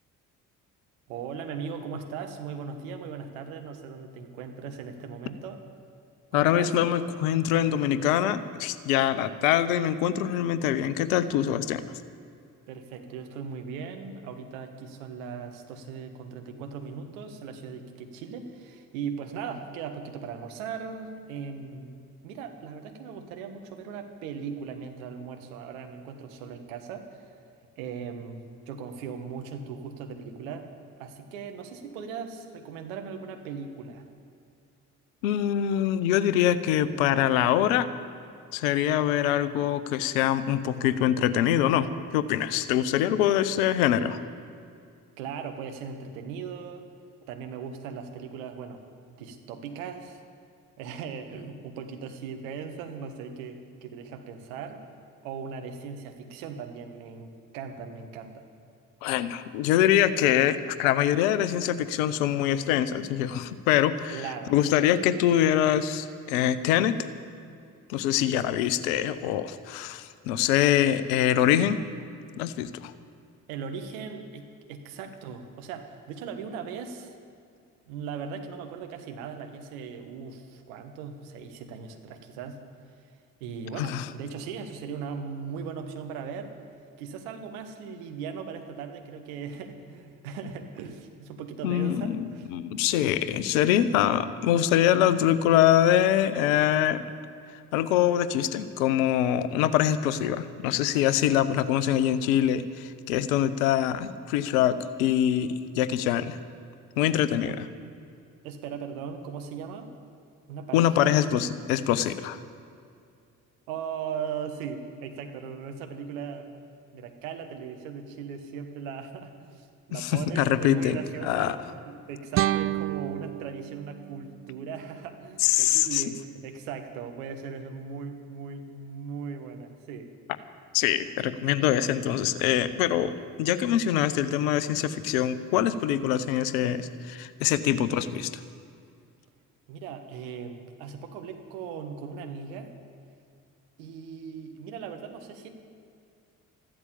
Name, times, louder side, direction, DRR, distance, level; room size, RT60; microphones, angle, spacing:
voice 1, 1.1-5.6 6.3-6.7 12.7-27.4 27.8-30.7 31.0-34.1 45.2-46.9 47.3-48.8 49.1-50.2 50.8-54.8 55.2-58.4 64.1-64.6 73.5-77.1 77.9-82.6 83.4-86.5 87.0-92.5 107.4-107.6 108.4-109.9 110.5-111.1 113.7-116.5 116.9-130.1 139.7-142.7 143.8-145.5, right 6 dB, 70° right, 5 dB, 1.5 m, -38 dB
voice 2, 6.3-11.9 35.2-37.9 38.5-44.2 59.0-67.0 67.9-71.8 72.4-72.9 83.8-84.0 91.6-97.0 97.7-106.4 107.0-107.7 110.7-112.4 119.9-121.6 125.4-126.0 130.7-133.1 133.4-138.3, left 11 dB, 70° left, 14 dB, 0.8 m, -24 dB
sound 1, 122.3-125.4, right 14 dB, 35° right, 0.4 m, -31 dB
14.0 x 12.5 x 7.0 m, 2.4 s
figure-of-eight pair, 45°, 43 cm